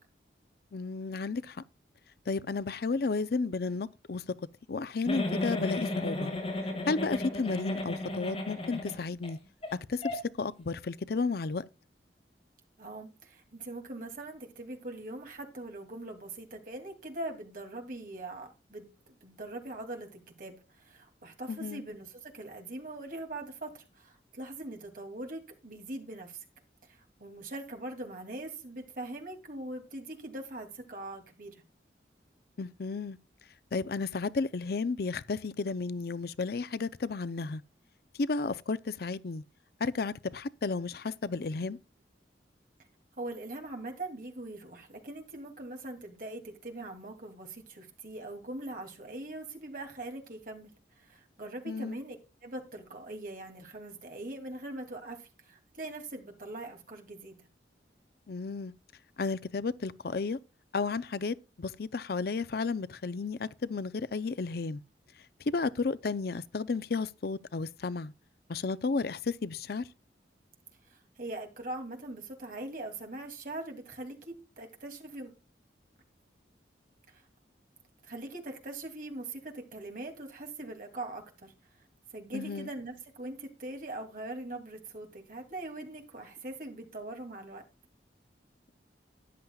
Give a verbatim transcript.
إمم، عندِك حق. طيب أنا باحاول أوازن بين النقد وثقتي، وأحيانًا كده بالاقي صعوبة. هل بقى في تمارين أو خطوات ممكن تساعدني أكتسب ثقة أكبر في الكتابة مع الوقت؟ آه، أنتِ ممكن مثلًا تكتبي كل يوم حتى ولو جملة بسيطة، كأنِك كده بتدربي ع بت بتدربي عضلة الكتابة، واحتفظي اهم. بنصوصِك القديمة وقريها بعد فترة، هتلاحظي إن تطورِك بيزيد بنفسِك، والمشاركة برضه مع ناس بتفهمِك وبتديكِ دفعة ثقة كبيرة. اهم. طيب أنا ساعات الإلهام بيختفي كده منّي ومش بالاقي حاجة أكتب عنها. في بقى أفكار تساعدني أرجع أكتب حتى لو مش حاسة بالإلهام؟ هو الإلهام عامةً بييجي ويروح، لكن أنتِ ممكن مثلًا تبدئي تكتبي عن موقف بسيط شُفتيه أو جملة عشوائية وسيبي بقى خيالِك يكمّل. جرّبي إمم. كمان الكتابة التلقائية يعني الخمس دقايق من غير ما توقّفي، هتلاقي نفسِك بتطلّعي أفكار جديدة. إمم. أنا الكتابة التلقائية أو عن حاجات بسيطة حواليّا فعلًا بتخلّيني أكتب من غير أي إلهام. في بقى طرق تانية أستخدم فيها الصوت أو السمع عشان أطوّر إحساسي بالشعر؟ هي القراءة عامةً بصوت عالي أو سماع الشعر بتخلّيكِ تكتشفي بتخلّيكِ تكتشفي موسيقى الكلمات وتحسّي بالإيقاع أكتر. سجّلي كده اهم. لنفسِك وأنتِ بتقري أو غيّري نبرة صوتِك، هتلاقي ودنِك وإحساسِك بيتطوّروا مع الوقت.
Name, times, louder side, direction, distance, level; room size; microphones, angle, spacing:
voice 1, 0.7-1.6 2.3-4.2 4.7-6.3 6.9-9.4 9.9-11.7 21.5-21.8 32.6-33.2 33.7-37.6 38.2-39.4 39.8-41.8 51.7-52.0 58.3-58.7 59.2-60.4 60.7-64.8 65.4-68.1 68.5-69.9 82.3-82.7, left 4 dB, 55° left, 0.5 m, -33 dB
Giggle, 5.1-9.3 9.6-9.7 10.0-10.2, left 1 dB, 35° left, 5.7 m, -34 dB
voice 2, 12.8-18.9 19.2-26.4 26.8-31.6 43.2-52.2 52.4-57.4 70.9-75.3 77.1-77.2 78.0-81.5 82.1-87.6, right 2 dB, 50° right, 2.7 m, -42 dB
13.5 x 10.5 x 2.3 m
head